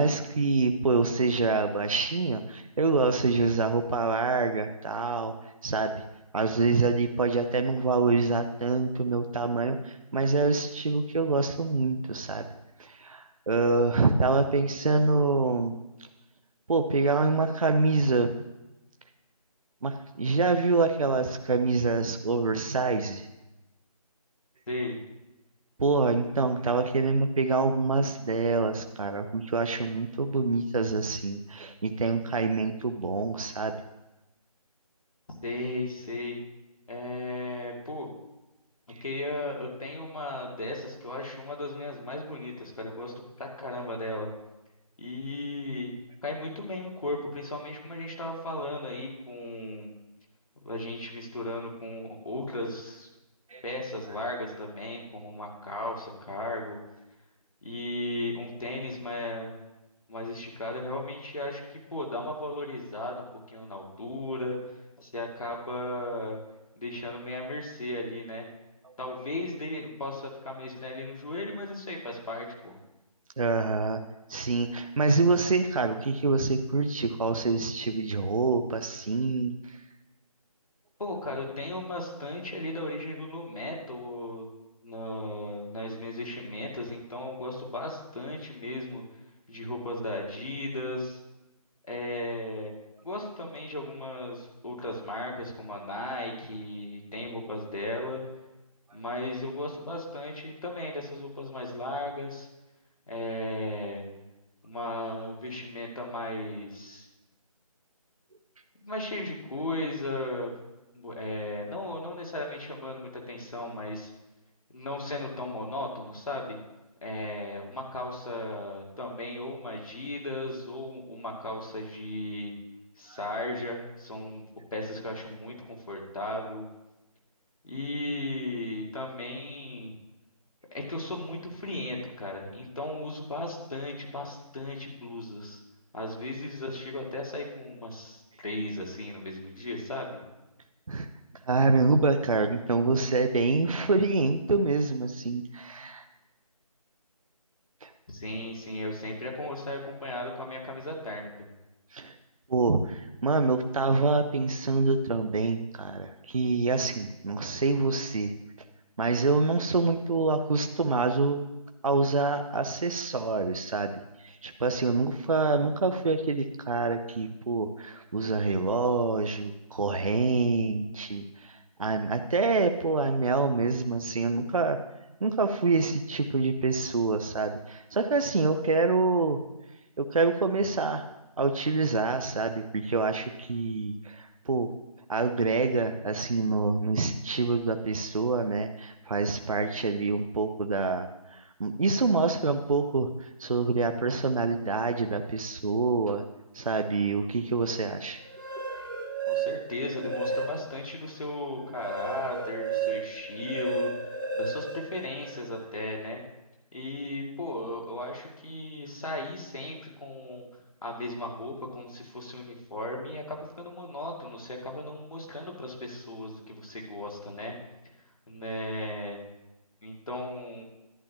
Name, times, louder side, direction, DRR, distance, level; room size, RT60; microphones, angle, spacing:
voice 1, 0.0-5.3 5.6-6.0 6.3-12.5 12.8-15.7 16.7-18.3 19.8-23.3 25.8-33.8 53.5-53.6 73.4-74.0 74.3-79.8 123.1-123.2 140.9-141.1 141.5-146.0 147.8-147.9 151.9-152.1 152.5-158.3 159.0-161.4 161.8-163.9 164.2-174.8 175.2-179.4 180.0-181.0 181.4-184.7 185.1-196.2 196.5-198.2 198.6-198.7, right 3 dB, 60° right, 7 dB, 0.7 m, -26 dB
voice 2, 24.7-25.0 35.4-36.4 36.9-38.1 39.0-44.3 45.0-45.9 46.2-49.9 50.6-53.1 53.6-56.8 57.6-59.6 60.1-64.6 65.0-66.4 66.8-68.5 69.0-72.8 81.0-84.5 84.8-89.0 89.5-91.2 91.9-92.7 93.0-98.2 98.9-102.5 103.1-104.0 104.6-107.1 108.8-110.5 110.9-114.1 114.7-116.6 117.0-122.5 123.0-124.4 124.7-126.7 127.6-129.9 130.7-135.6 135.9-140.2 148.1-151.5 199.3-203.9 204.3-206.2 206.7-210.4 210.8-217.6 218.3-219.2 219.8-220.6, left 1 dB, 65° left, -1 dB, 2.3 m, -36 dB
sound 1, 198.2-200.9 201.3-205.6, right 4 dB, 35° right, 1.1 m, -33 dB
11.0 x 10.0 x 2.9 m, 1.0 s
figure-of-eight pair, 175°, 19 cm